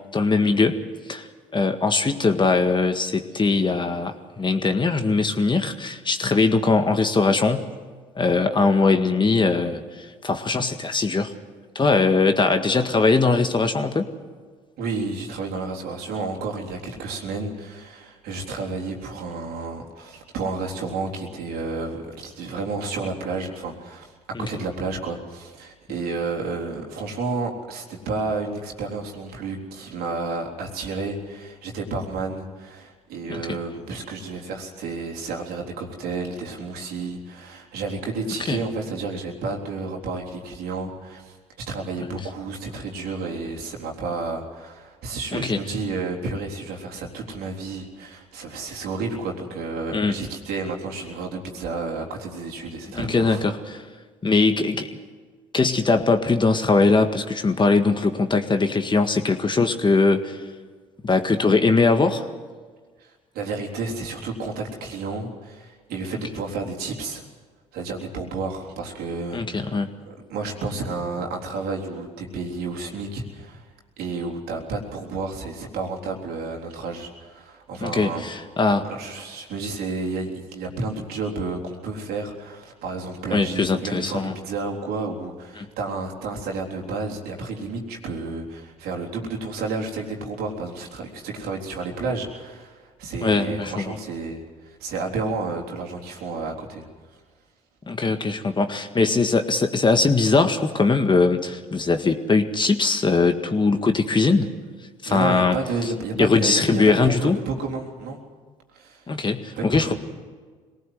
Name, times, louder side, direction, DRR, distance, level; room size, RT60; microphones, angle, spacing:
voice 1, 0.1-0.8 1.1-1.3 1.5-7.7 8.1-9.8 10.2-11.3 11.7-14.1 24.3-24.4 33.3-33.6 38.5-38.6 45.3-45.6 49.9-50.1 52.9-53.8 54.2-54.9 55.5-60.4 61.0-62.2 69.3-69.9 77.8-78.8 83.3-84.3 85.6-85.7 93.2-93.9 97.9-104.5 105.0-105.6 106.2-107.4 109.1-109.9, left 3 dB, 30° left, 7 dB, 1.8 m, -21 dB
voice 2, 14.8-53.4 63.0-67.2 67.7-73.7 74.0-78.2 78.8-96.9 105.1-108.2 108.7-109.1 109.6-109.9, right 3 dB, 70° right, 0 dB, 3.7 m, -31 dB
22.5 x 18.5 x 7.9 m, 1.5 s
hypercardioid pair, 60°, 17 cm